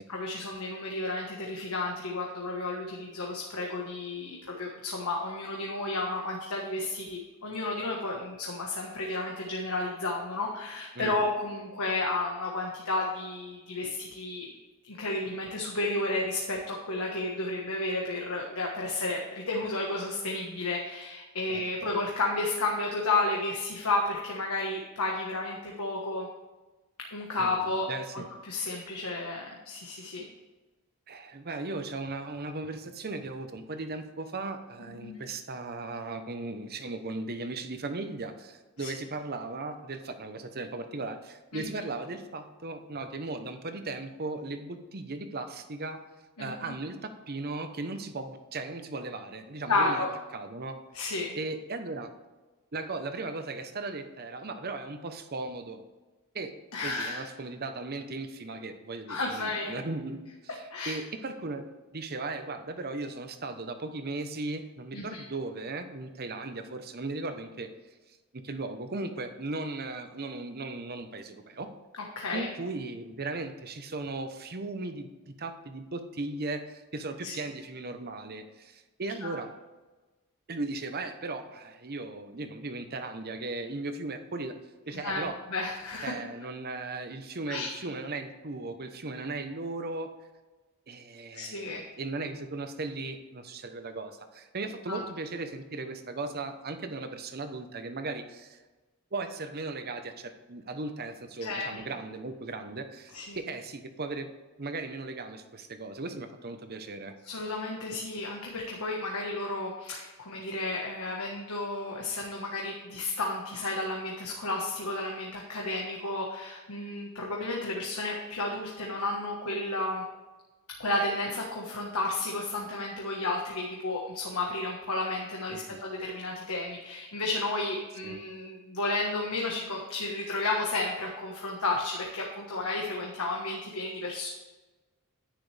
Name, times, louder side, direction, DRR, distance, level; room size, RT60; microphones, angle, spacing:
voice 1, 0.1-14.5 14.8-26.3 27.0-30.3 35.0-35.1 38.8-38.9 41.5-41.6 46.4-46.7 49.7-50.1 50.9-51.3 56.7-57.2 59.1-59.7 60.7-61.0 64.9-65.2 72.0-72.5 77.2-77.3 79.2-79.4 84.9-86.1 87.5-87.7 91.3-91.8 94.9-95.0 101.4-101.9 103.1-103.4 107.2-120.0 120.8-134.3, left 2 dB, 90° left, -1 dB, 1.4 m, -32 dB
voice 2, 10.9-11.3 21.5-21.6 27.4-27.5 27.9-28.3 31.1-46.0 46.4-50.0 50.3-50.7 51.4-52.1 52.7-55.8 56.3-56.5 56.8-61.6 61.9-67.7 68.3-71.7 72.3-79.5 80.5-84.5 84.9-85.4 86.0-90.1 90.9-98.6 99.1-104.3 104.6-107.1 125.5-125.8 128.0-128.2, right 3 dB, 45° right, 8 dB, 0.9 m, -37 dB
10.5 x 9.5 x 3.4 m, 1.2 s
head